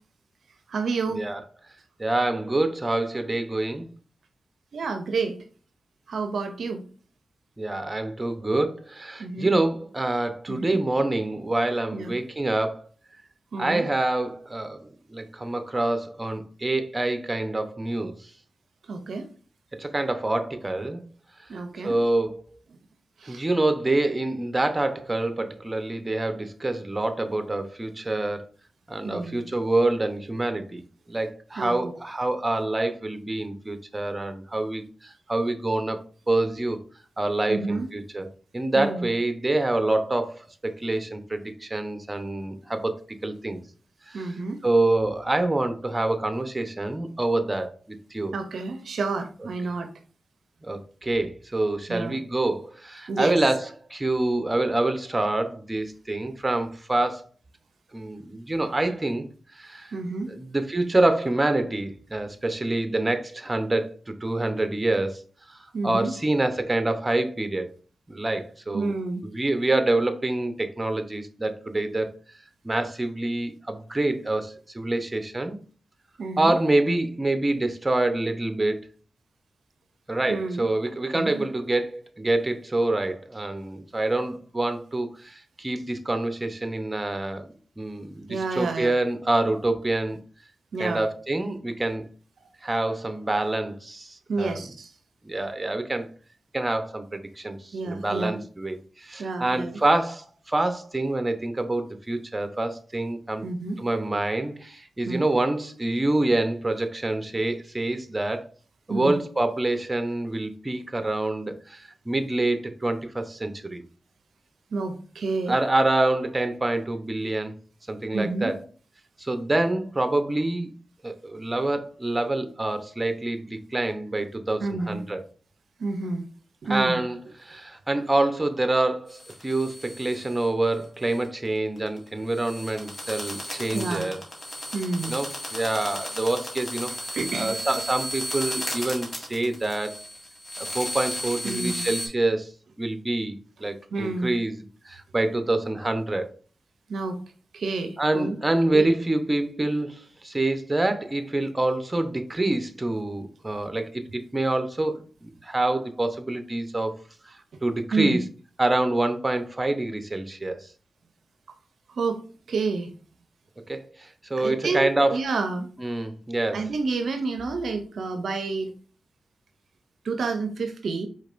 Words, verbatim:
How are you? Yeah, yeah, I'm good. So how's your day going? Yeah, great. How about you? Yeah, I'm too good. You Mm-hmm. know, uh, today Mm-hmm. morning while I'm Yeah. waking up, I Mm-hmm. have uh, like come across on A I kind of news. Okay. It's a kind of article. Okay. So you know, they in that article particularly they have discussed a lot about our future and our Mm. future world and humanity, like how Oh. how our life will be in future and how we how we gonna pursue our life in Mm-hmm. future. In that Mm. way they have a lot of speculation, predictions and hypothetical things. Mm-hmm. So I want to have a conversation over that with you. Okay. Sure. Why Okay. not? Okay, so shall Yeah. we go? I will Yes. ask you. I will. I will start this thing from first. Um, you know, I think Mm-hmm. the future of humanity, uh, especially the next hundred to two hundred years, are Mm-hmm. seen as a kind of high period. Like so, Mm. we we are developing technologies that could either massively upgrade our civilization or Mm-hmm. maybe maybe destroy it a little bit. Right, Mm. so we, we can't able Mm-hmm. to get get it so right, and so I don't want to keep this conversation in a mm, Yeah, yeah, yeah. dystopian or utopian kind Yeah. of thing. We can have some balance. Um, Yes. yeah, yeah, we can we can have some predictions in a Yeah, yeah. balanced way. Yeah, And yeah. first first thing when I think about the future, first thing come to Mm-hmm. my mind is, you know, Mm. once U N projection say, says that world's Mm. population will peak around mid late twenty-first century, ar- Okay. around ten point two billion, something like that. Mm-hmm. So then probably uh, level level or slightly declined by Mm-hmm. two thousand one hundred. Mm-hmm. Mm. and and also there are s- few speculation over climate change and environmental Yeah. changes, you Mm. know. Yeah, the worst case, you know, uh, so, some people even say that uh, four point four degrees celsius will be like Mm. increased by two thousand one hundred. Okay. and and very Okay. few people says that it will also decrease to uh, like it, it may also have the possibilities of to decrease Mm. around one point five degrees celsius. Okay. Okay, so I it's a think, kind of yeah, mm, I yes. think even, you know, like uh, by two thousand fifty.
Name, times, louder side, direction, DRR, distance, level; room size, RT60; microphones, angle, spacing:
voice 1, 0.7-1.2 4.7-5.4 6.1-6.8 9.2-9.5 10.5-10.8 11.9-12.1 13.5-13.9 18.9-19.3 21.5-22.0 23.2-23.4 29.0-29.5 31.6-31.9 37.5-37.9 38.7-39.1 44.1-44.6 48.3-49.9 51.9-52.2 53.1-53.3 59.9-60.3 65.7-66.1 68.7-69.2 76.2-76.6 80.3-80.7 81.1-81.5 88.3-88.9 90.7-91.0 94.3-94.9 97.7-98.4 99.2-99.8 103.4-103.8 105.0-105.3 108.9-109.2 114.7-115.6 118.1-118.6 124.6-125.0 125.8-126.2 126.6-127.0 133.7-134.1 134.7-135.2 137.2-137.6 141.4-141.9 143.9-144.4 146.9-147.2 147.5-148.4 148.7-148.9 157.9-158.2 161.9-162.2 162.5-162.9 164.4-165.7 166.5-168.7 170.0-171.1, right 3 dB, 80° right, 7 dB, 0.5 m, -29 dB
voice 2, 2.0-3.9 7.6-12.9 13.6-18.3 19.8-21.0 21.8-22.4 23.3-28.4 28.9-30.8 31.1-36.8 37.2-38.3 38.5-43.6 44.1-44.3 44.6-48.3 50.6-57.3 57.9-59.3 59.5-59.9 60.3-65.2 65.5-67.7 68.1-68.9 69.2-72.1 72.6-75.6 76.4-78.8 80.1-90.2 90.8-92.0 92.6-94.6 95.2-96.1 96.5-103.4 103.8-108.5 108.9-113.8 115.5-117.5 117.9-118.6 119.2-120.7 121.0-125.2 126.7-134.2 135.0-140.0 140.6-142.5 142.8-144.5 144.8-146.3 148.0-157.3 157.6-158.2 158.6-160.7 163.7-165.2 165.8-166.6, right 2 dB, 25° right, 8 dB, 0.8 m, -26 dB
sound 1, 129.1-130.4 130.7-130.8 131.1-131.5 131.8-142.1, equal, 35° left, 1.9 m, -34 dB
5.0 x 3.8 x 2.5 m, 0.40 s
cardioid pair, 50°, 0 cm